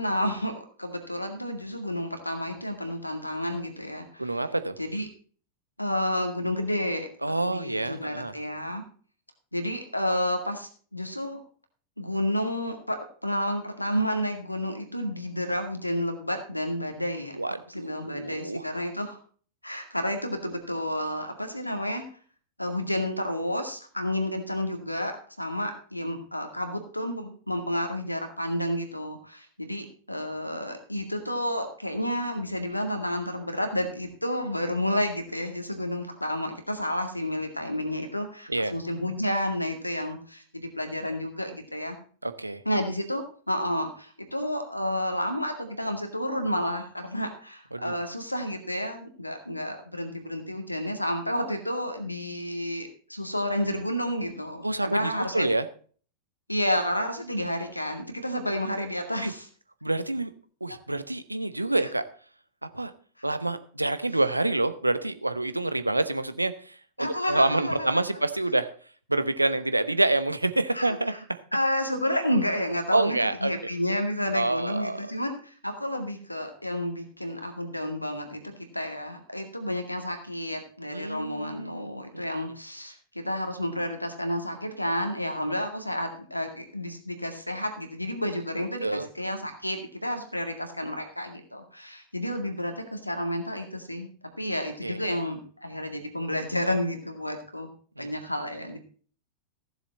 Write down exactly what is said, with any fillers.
Nah, kebetulan tuh justru gunung pertama itu yang penuh tantangan gitu ya. Gunung apa tuh? Jadi, eee, Gunung Gede kalau Oh, di iya, Jawa Barat heeh. ya. Jadi, eee, pas justru gunung pe pengalaman pertama naik gunung itu didera hujan lebat dan badai ya, aku bisa bilang badai sih Waduh. karena itu karena itu betul-betul apa sih namanya, eee, hujan terus, angin kencang juga, sama im eee, kabut tuh mempengaruhi jarak pandang gitu. Jadi, eee, itu tuh kayaknya bisa dibilang tantangan terberat dan itu baru mulai gitu ya, justru gunung pertama. Kita salah sih milih timing-nya itu pas Iya. musim hujan, nah itu yang jadi pelajaran juga gitu ya. Oke. Nah di situ heeh, itu, eee, lama tuh kita nggak bisa turun malah karena, Waduh. eee, susah gitu ya, nggak nggak berhenti-berhenti hujannya sampai waktu itu disusul ranger gunung gitu. Oh, sampai Karena disusul harusnya ya? iya, karena harusnya tiga hari kan, jadi kita sampai lima hari di atas. Berarti mem wih, berarti ini juga ya, Kak, apa, lama jaraknya dua hari loh, berarti waduh itu ngeri banget sih, maksudnya untuk pengalaman pertama sih pasti udah berpikiran yang tidak-tidak ya mungkin. Eee, sebenarnya enggak ya, nggak tahu Oh, mungkin enggak? saking Oke. happy-nya bisa naik gunung gitu, Oh. cuman aku lebih ke yang bikin aku down banget itu kita ya, itu banyak yang sakit dari rombongan Mmm. tuh, itu yang kita harus memprioritaskan yang sakit kan, ya alhamdulillah aku sehat, eee, di dis dikasih sehat gitu, jadi baju kering itu dikasih Betul. ke yang sakit, kita harus prioritaskan mereka gitu. Jadi lebih beratnya ke secara mental itu sih, tapi ya itu juga Iya. yang akhirnya jadi pembelajaran gitu buatku, banyak Mmm. hal ya.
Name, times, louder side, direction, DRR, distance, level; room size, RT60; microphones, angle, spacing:
voice 1, 0.0-4.4 4.8-5.1 5.8-7.1 7.5-8.8 9.5-11.4 12.0-17.4 17.7-19.2 19.6-22.0 22.6-42.0 42.7-55.5 56.5-59.5 61.8-61.9 67.0-67.9 70.7-71.0 71.5-94.1 94.4-97.7 98.0-98.8, left 1 dB, 85° left, 6 dB, 2.0 m, -30 dB
voice 2, 4.2-4.8 7.2-8.3 17.3-18.6 38.5-38.7 42.2-42.6 47.7-47.9 54.6-55.7 59.2-59.3 59.8-60.3 60.6-62.0 62.6-62.9 63.2-68.7 69.1-71.4 72.9-73.5 74.3-75.1 80.9-82.3 88.8-89.1 94.8-95.0 98.0-98.1, right 2 dB, 85° right, 12 dB, 0.8 m, -27 dB
15.5 x 7.2 x 4.1 m, 0.44 s
figure-of-eight pair, 90°, 0 cm